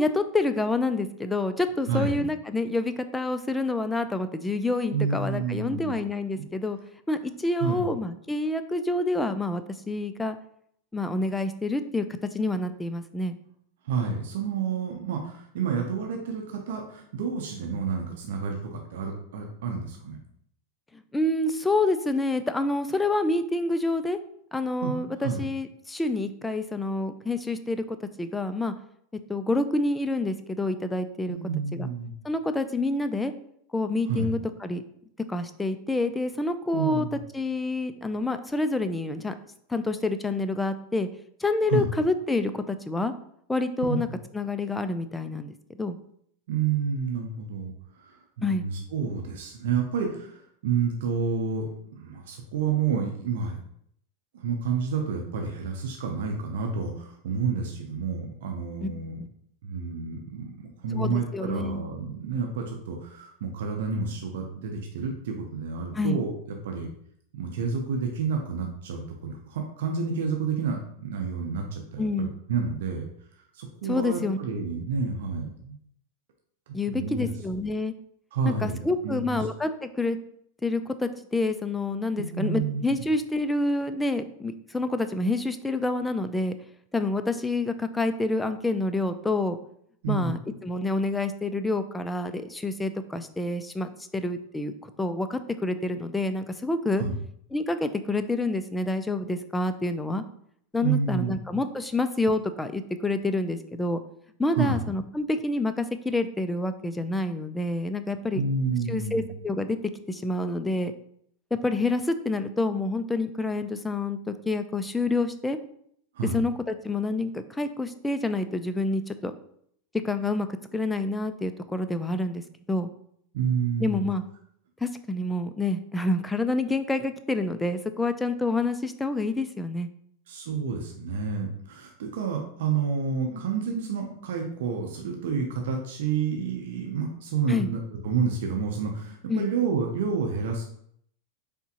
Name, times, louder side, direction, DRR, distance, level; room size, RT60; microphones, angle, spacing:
voice 1, 0.0-6.8 7.1-10.4 10.9-13.4 21.1-24.2 24.5-28.7 29.3-31.4 31.7-31.9 32.2-33.3 33.7-34.8 35.3-39.3 39.7-41.1 41.4-43.1 43.5-44.1 44.3-46.0 48.4-48.7 58.8-58.9 59.2-59.3 60.9-61.8 65.9-66.2 72.0-72.3 73.9-74.4 76.7-77.9 78.5-80.2 80.6-86.6 86.9-89.6 90.1-97.0 97.5-100.2 100.7-104.0 104.4-108.4 108.9-109.8 110.1-110.9 111.5-115.6 116.3-119.3 120.0-120.5 120.7-122.4 122.7-122.9 123.8-124.2 124.8-129.9 137.5-137.7 139.3-139.5, left 2 dB, 10° left, 9 dB, 0.3 m, -28 dB
voice 2, 1.9-2.3 4.9-5.9 6.4-6.5 7.6-7.8 13.8-20.2 24.8-24.9 25.2-25.4 31.3-32.1 34.1-34.3 36.7-37.2 41.7-41.9 43.8-44.2 46.5-53.6 54.3-59.2 59.6-66.3 66.6-66.9 67.4-73.1 73.5-75.8 76.7-77.3 78.3-78.8 79.0-79.4 82.2-82.8 90.0-90.3 97.0-97.2 100.8-101.3 104.6-104.8 108.3-109.3 116.1-116.4 123.3-124.1 130.3-140.6, right 5 dB, 75° right, 2 dB, 0.6 m, -29 dB
4.2 x 3.5 x 2.9 m, 0.68 s
supercardioid pair, 130°, 0 cm